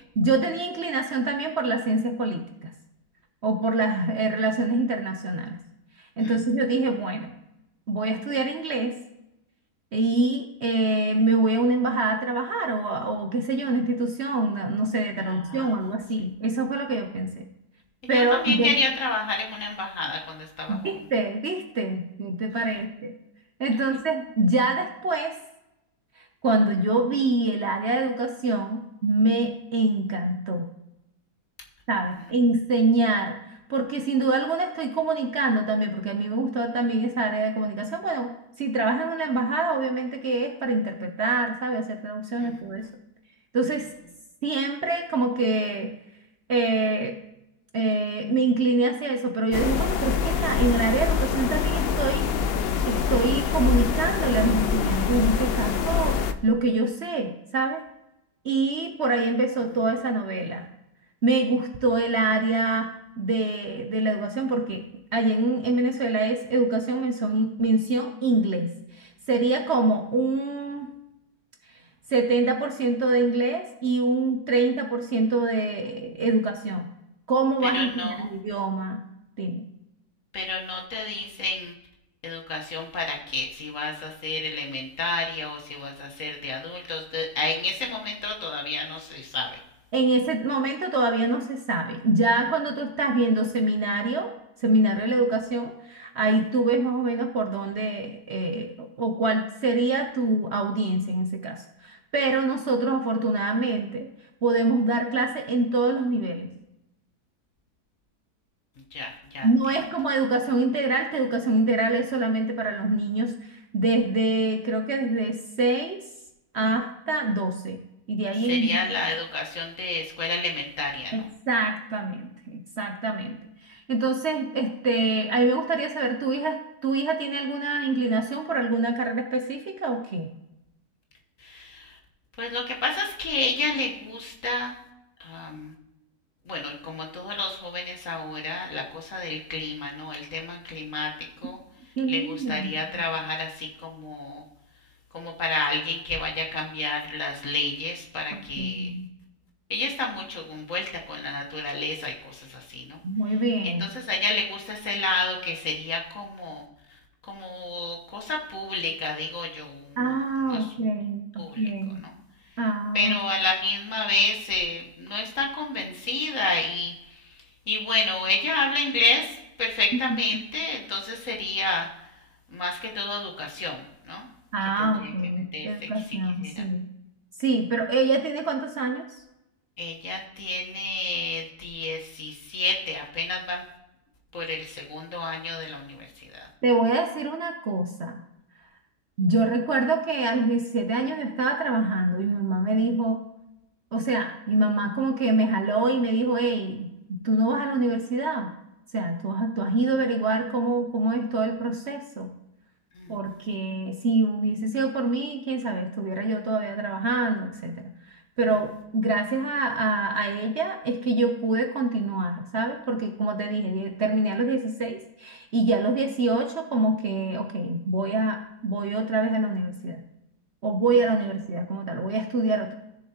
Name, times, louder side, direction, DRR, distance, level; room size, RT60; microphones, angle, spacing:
voice 1, 0.2-2.7 3.4-5.6 6.2-7.3 7.9-9.0 9.9-17.4 18.1-18.7 20.7-23.1 23.6-25.4 26.4-30.7 31.9-42.9 43.5-43.9 44.4-45.9 46.5-47.1 47.7-52.3 52.9-56.2 56.4-57.8 58.4-60.7 61.2-64.8 65.1-70.9 72.1-76.9 77.3-79.0 79.4-79.7 89.9-94.3 94.6-104.1 104.4-106.5 109.4-116.0 116.5-117.8 118.1-118.8 121.1-130.3 142.0-142.7 148.3-149.1 153.0-153.9 160.0-162.0 162.6-163.2 174.5-176.8 177.4-179.1 186.6-188.2 189.2-193.2 193.9-198.5 198.9-202.3 203.1-207.9 208.4-220.0 220.6-222.7, right 2 dB, 55° right, 4 dB, 0.8 m, -25 dB
voice 2, 15.3-15.7 18.1-21.0 22.6-22.7 23.7-24.0 42.4-42.6 77.6-78.3 80.3-81.7 82.2-89.6 108.9-109.5 118.4-121.2 131.4-132.0 132.4-134.8 135.2-135.7 136.5-141.1 141.4-141.6 142.1-144.4 145.1-148.9 149.7-153.0 153.6-156.6 157.3-160.1 160.5-160.7 161.4-161.6 162.9-167.2 167.7-171.9 172.5-174.3 174.8-175.1 175.5-175.7 176.1-176.2 176.4-176.5 179.8-183.6 184.3-186.5 202.9-203.4, left 3 dB, 55° left, 1 dB, 1.5 m, -30 dB
sound 1, 49.5-56.3, left 7 dB, 80° left, 0.5 m, -25 dB
15.0 x 6.9 x 2.9 m, 0.88 s
omnidirectional pair, 1.7 m